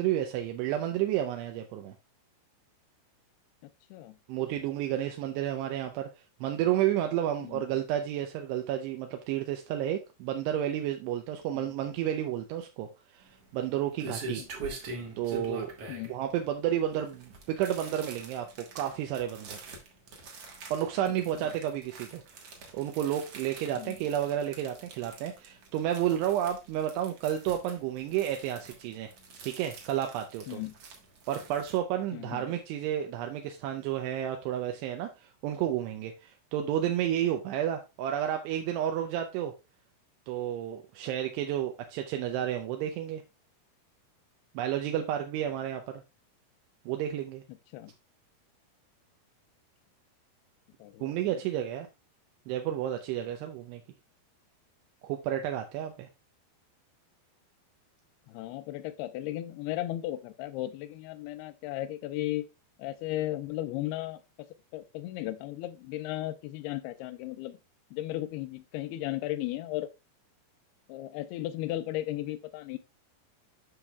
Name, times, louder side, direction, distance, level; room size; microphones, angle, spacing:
voice 1, 0.0-1.9 4.3-6.1 6.4-14.4 15.2-15.7 16.1-18.5 18.8-19.7 20.7-22.2 22.7-29.1 29.4-30.6 31.3-39.5 40.3-43.2 44.6-46.0 46.9-47.4 51.0-51.9 52.5-53.8 55.0-56.1, right 11 dB, 80° right, 2.8 m, -31 dB
sound 1, 13.2-31.8, right 3 dB, 65° right, 1.5 m, -45 dB
voice 2, 32.1-32.5 47.7-47.9 50.8-51.4 58.3-62.4 62.8-64.2 64.7-67.6 67.9-69.9 70.9-72.8, left 15 dB, 85° left, 2.4 m, -35 dB
9.8 x 5.7 x 2.3 m
omnidirectional pair, 4.9 m